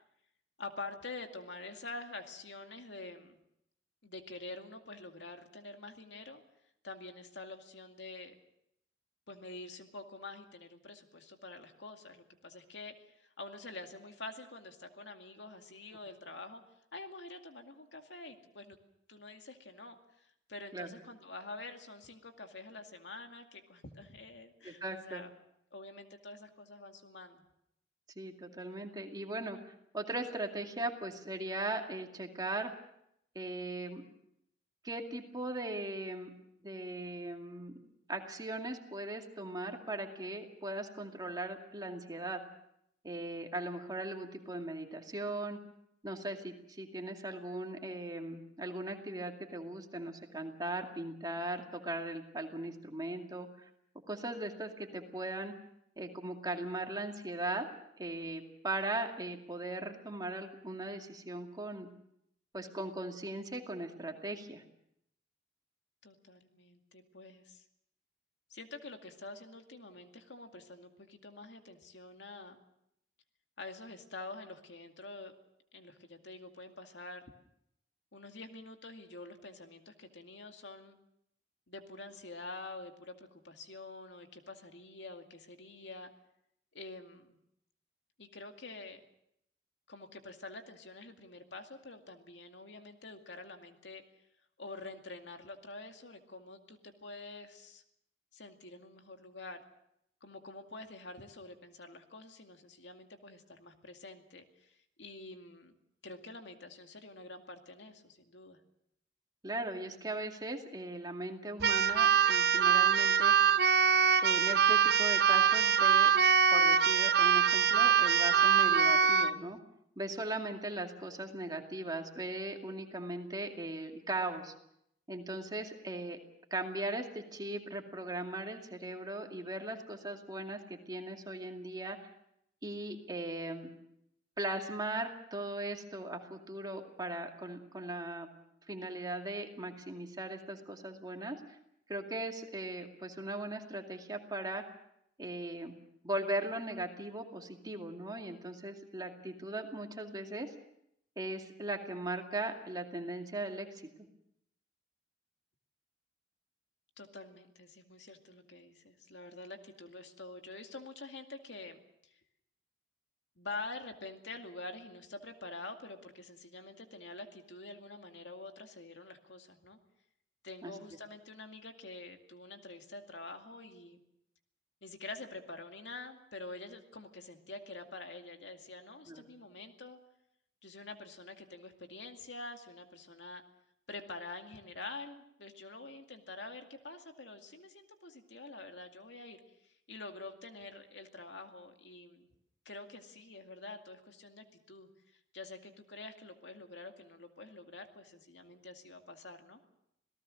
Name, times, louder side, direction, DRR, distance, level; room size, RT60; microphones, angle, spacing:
voice 1, 0.6-3.4 4.0-6.4 6.8-8.3 9.3-16.6 16.9-18.8 19.1-25.3 25.7-27.4 66.0-67.6 68.5-72.6 73.6-75.3 75.7-77.3 78.1-81.0 81.7-86.1 86.7-87.4 88.2-89.0 89.9-94.0 94.6-97.8 98.3-99.6 100.2-105.8 106.0-108.6 157.0-162.2 163.4-169.8 170.4-174.0 174.8-180.0 180.6-183.4 183.9-192.3 192.7-194.9 195.3-199.6, left 2 dB, 80° left, 5 dB, 2.3 m, -47 dB
voice 2, 24.6-25.2 28.2-32.7 33.3-34.0 34.8-36.3 36.6-37.7 38.1-42.4 43.0-45.6 46.0-53.7 54.1-55.5 56.0-57.7 58.0-61.9 62.5-64.6 109.4-113.3 114.2-116.1 116.5-119.6 120.0-124.5 125.1-126.2 126.5-132.0 132.6-133.7 134.4-138.3 138.7-141.6 141.9-144.6 145.2-145.7 146.0-150.5 151.2-153.9 170.6-170.7 179.1-179.2, right 1 dB, 25° right, 3 dB, 2.3 m, -39 dB
Keyboard (musical), 111.6-119.4, right 7 dB, 65° right, 0.7 m, -24 dB
27.0 x 18.0 x 6.4 m, 0.74 s
head